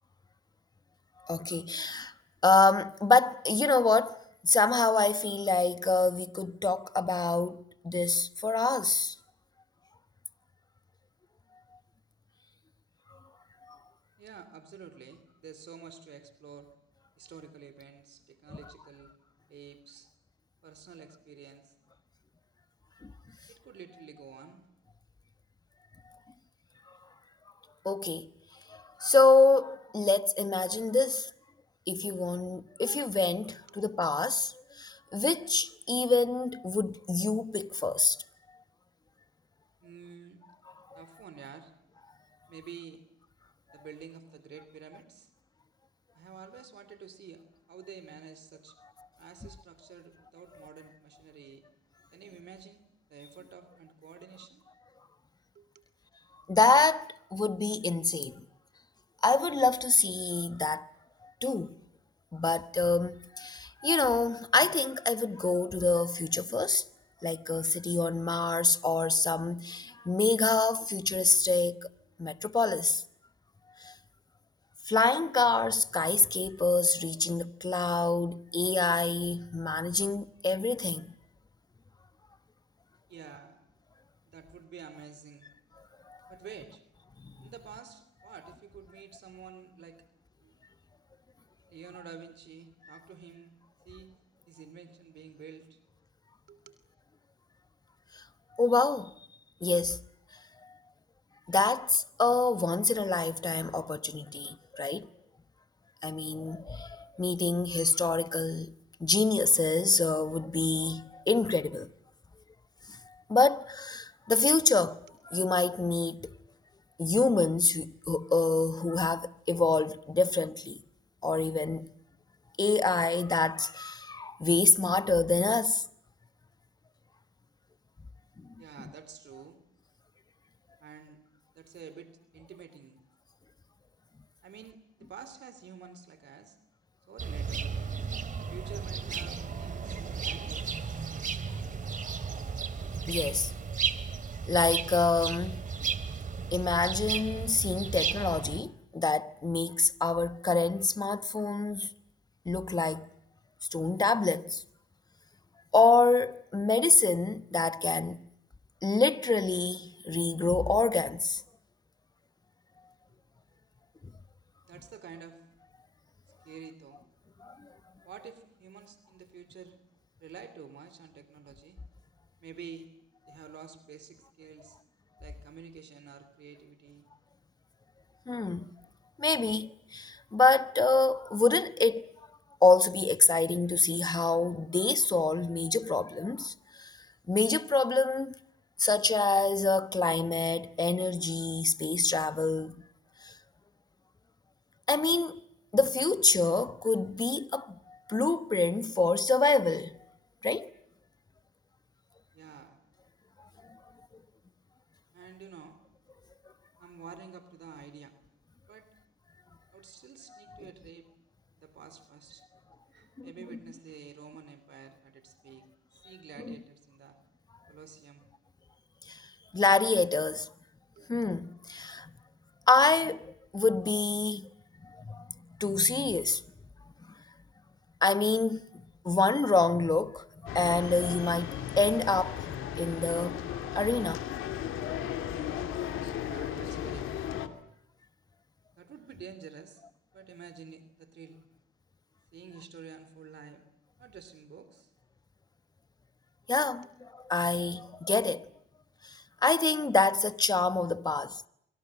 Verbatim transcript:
Okay. Um, but you know what? Somehow I feel like uh, we could talk about this for hours. Yeah, absolutely. There's so much to explore: historical events, technological leaps, personal experience. It could literally go on. Okay. So let's imagine this. If you want, if you went to the past, which event would you pick first? Hmm, tough one, yeah. Maybe the building of the Great Pyramids. I have always wanted to see how they manage such massive structure without modern machinery. Can you imagine the effort of and coordination? That would be insane. I would love to see that too. But, um, you know, I think I would go to the future first, like a city on Mars or some mega futuristic metropolis. Flying cars, skyscrapers, reaching the cloud, A I, managing everything. Yeah, that would be amazing. But wait, in the past, what if you could meet someone like Leonardo da Vinci, talk to him, see his invention being built? Oh wow. Yes, that's a once in a lifetime opportunity, right? I mean, meeting historical geniuses uh, would be incredible. But the future, you might meet humans who, uh, who have evolved differently, or even A I that's way smarter than us. Yeah, that's true. And that's a bit intimidating. I mean, the past has humans like us, so relatable. The future might have things like robots. Yes, like um, imagine seeing technology that makes our current smartphones look like stone tablets, or medicine that can literally regrow organs. That's the kind of scary though. What if humans in the future rely too much on technology? Maybe they have lost basic skills like communication or creativity. Maybe, but uh, wouldn't it also be exciting to see how they solve major problems? Major problems such as uh, climate, energy, space travel. I mean, the future could be a blueprint for survival, right? Yeah, and you know, I'm warming up to the idea, but I would still sneak to a trip in the past first. Maybe witness the Roman Empire at its peak, see gladiators in the Colosseum. Gladiators. I would be too serious. I mean, one wrong look and uh, you might end up in the arena. That's very true. That would be dangerous, but imagine it- the thrill, seeing history unfold live, not just in books. Yeah, I get it. I think that's the charm of the past.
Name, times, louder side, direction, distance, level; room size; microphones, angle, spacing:
voice 1, 1.2-2.1 2.4-4.2 4.4-7.6 7.8-9.1 13.7-13.8 23.0-23.1 27.8-28.3 28.7-31.3 31.9-38.2 56.5-58.5 59.2-60.8 61.2-61.8 62.3-66.8 67.2-71.8 72.2-73.0 73.8-73.9 74.9-81.1 86.1-86.2 87.2-87.5 98.1-98.2 98.5-99.1 99.6-100.0 101.5-105.1 106.0-108.7 109.0-111.9 112.9-113.0 113.3-115.0 115.2-116.3 117.0-120.8 121.2-121.9 122.6-125.8 143.1-143.5 144.5-145.6 146.5-151.9 152.4-153.1 153.7-154.6 155.7-158.2 158.8-161.4 167.4-167.6 178.3-178.7 179.2-182.1 182.6-187.0 187.3-188.3 188.8-192.7 193.2-193.4 194.9-195.4 195.7-200.0 200.4-200.7 213.2-213.3 219.1-220.5 221.1-222.1 222.7-224.5 224.8-225.2 225.6-226.4 228.0-228.6 229.0-232.5 232.8-234.2 246.5-248.5 249.0-251.4, left 3 dB, 20° left, 1.2 m, -27 dB
voice 2, 14.2-16.7 17.2-19.1 19.5-20.1 20.6-21.8 23.5-24.7 33.5-33.8 39.8-40.4 40.9-41.7 42.5-43.0 43.7-45.3 46.1-48.8 49.2-51.6 52.1-54.6 55.5-55.8 83.1-83.6 84.3-85.5 86.3-86.8 87.4-90.0 90.4-90.5 91.7-93.5 93.8-94.1 94.5-95.8 96.5-96.8 128.6-129.6 130.8-131.2 131.5-133.0 134.4-136.6 137.0-137.8 138.4-141.3 164.7-165.4 166.4-167.0 168.0-169.8 170.2-171.8 172.4-172.9 173.3-174.8 175.2-177.1 202.3-202.8 205.1-205.8 206.8-208.2 208.7-208.9 209.7-211.1 211.6-212.5 212.9-215.7 215.9-217.2 217.7-218.3 221.0-221.1 236.3-237.4 238.8-239.8 240.1-241.4 242.3-243.6 244.0-244.9, right 7 dB, 60° right, 3.1 m, -49 dB
sound 1, 137.2-148.6, right 6 dB, 40° right, 2.8 m, -34 dB
sound 2, 230.5-237.5, left 10 dB, 85° left, 2.7 m, -35 dB
28.5 x 25.0 x 7.7 m
cardioid pair, 90°, 20 cm